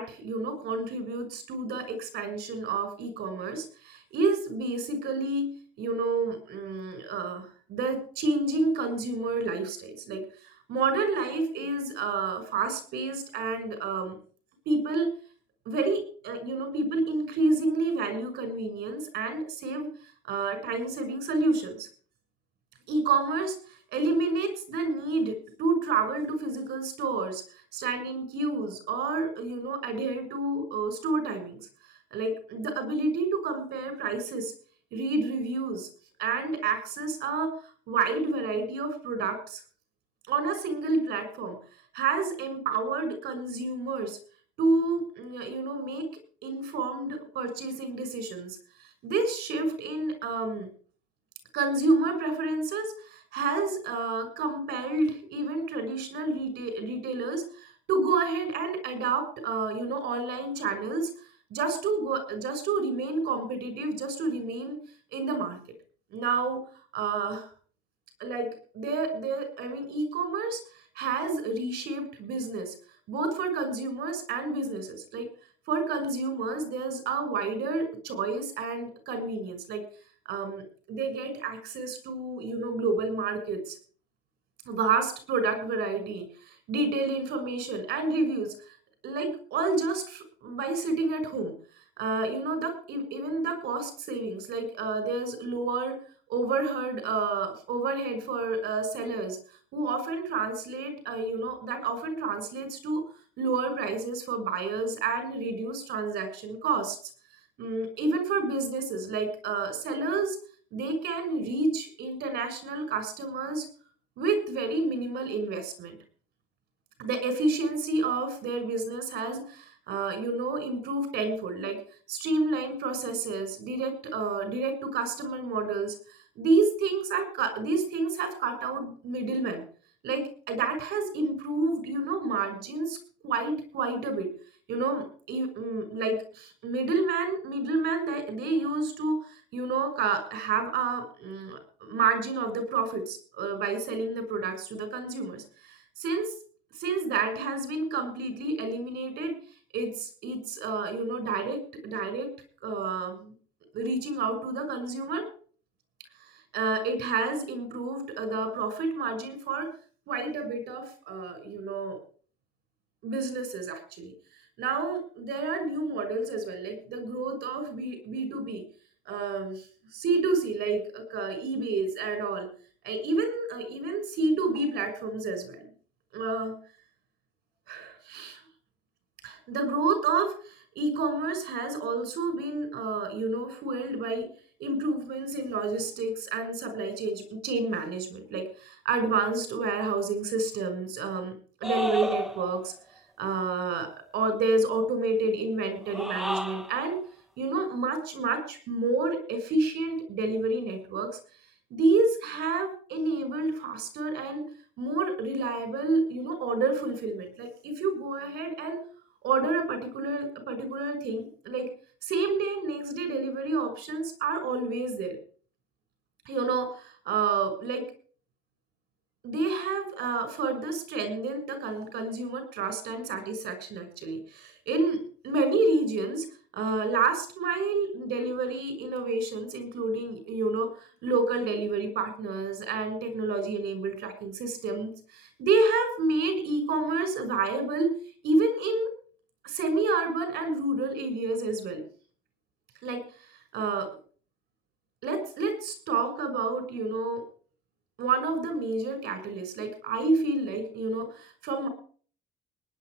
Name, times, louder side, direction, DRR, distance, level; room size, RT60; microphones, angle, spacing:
voice 1, 0.0-5.5 5.8-14.2 14.6-15.1 15.6-19.9 20.2-21.9 22.9-27.4 27.7-31.6 32.1-34.5 34.9-35.9 36.2-37.6 37.9-39.6 40.3-41.6 41.9-44.2 44.6-46.1 46.4-48.6 49.0-50.7 51.5-61.1 61.5-64.8 65.1-65.6 66.1-66.6 66.9-67.5 68.2-70.6 70.9-72.7 73.1-75.3 75.7-79.8 80.3-83.8 84.7-88.5 89.0-91.5 92.0-96.0 96.3-99.4 99.7-103.0 103.4-107.0 107.6-110.4 110.7-113.7 114.2-116.0 117.0-121.8 122.1-125.9 126.3-129.6 130.0-133.0 133.2-134.3 134.7-146.3 146.7-149.3 149.7-152.3 152.6-153.3 153.7-155.3 156.5-159.7 160.1-162.0 163.0-164.1 164.6-168.6 169.0-169.7 169.9-172.5 172.8-175.6 176.1-176.5 177.7-178.4 179.2-184.3 184.6-192.7 193.2-197.0 197.4-201.1 201.7-204.4 204.8-208.8 209.2-211.7 212.0-215.2 216.2-217.9 219.2-225.0 225.2-226.3 226.5-237.9 238.2-238.9 239.4-241.8 242.8-243.0 243.5-243.9 245.0-247.2 248.0-251.7, right 3 dB, 75° right, 9 dB, 6.8 m, -29 dB
sound 1, 191.6-192.7 195.8-196.8, equal, ahead, 0.7 m, -32 dB
19.5 x 10.5 x 5.1 m, 0.43 s
cardioid pair, 110°, 17 cm